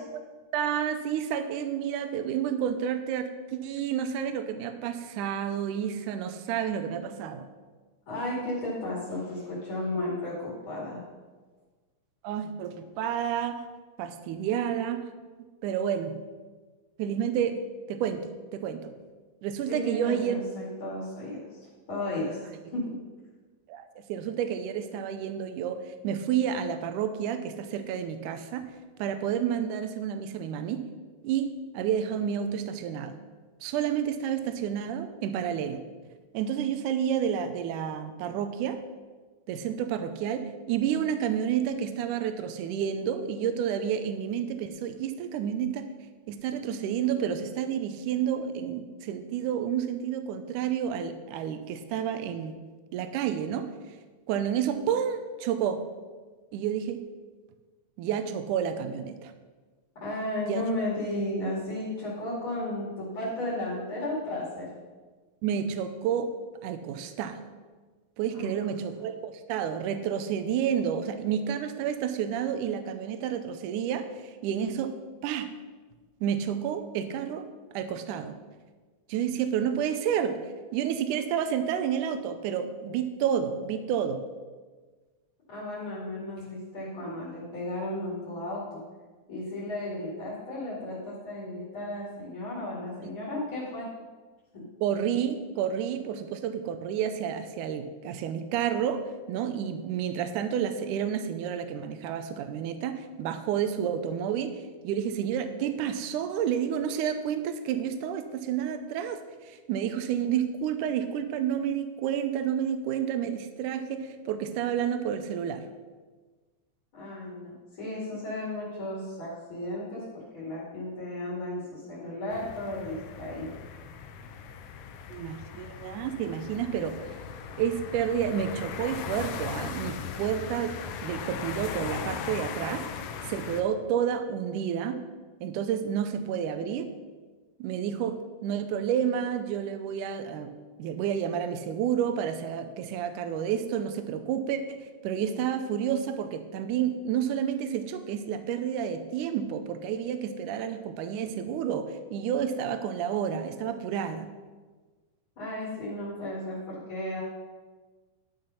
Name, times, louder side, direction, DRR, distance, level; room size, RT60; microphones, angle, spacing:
voice 1, 0.5-7.5 12.2-13.6 14.0-15.1 15.6-16.1 17.0-17.6 17.9-18.9 19.4-20.4 23.7-28.7 29.0-30.8 31.2-33.2 33.6-35.8 36.3-38.8 39.5-45.9 46.3-52.6 52.9-53.7 54.3-55.8 56.5-57.0 58.0-59.3 60.5-60.6 65.4-66.3 66.6-67.4 68.2-74.9 75.2-75.5 76.2-77.5 77.7-78.4 79.1-80.4 80.7-84.2 94.8-99.0 99.3-104.5 104.8-115.7 125.1-127.1 127.6-132.9 133.3-135.0 135.4-136.9 137.6-138.2 138.4-140.5 140.8-154.3, right 8 dB, 80° right, 9 dB, 2.1 m, -30 dB
voice 2, 8.1-11.0 19.7-22.4 22.7-23.0 60.0-64.7 68.3-68.7 85.5-88.8 89.3-93.9 94.5-94.6 116.9-120.0 120.3-123.5 155.4-157.2, left 1 dB, 40° left, -6 dB, 2.9 m, -34 dB
sound 1, 122.3-133.6, left 7 dB, 75° left, 2.0 m, -38 dB
11.5 x 5.7 x 5.7 m, 1.3 s
omnidirectional pair, 3.8 m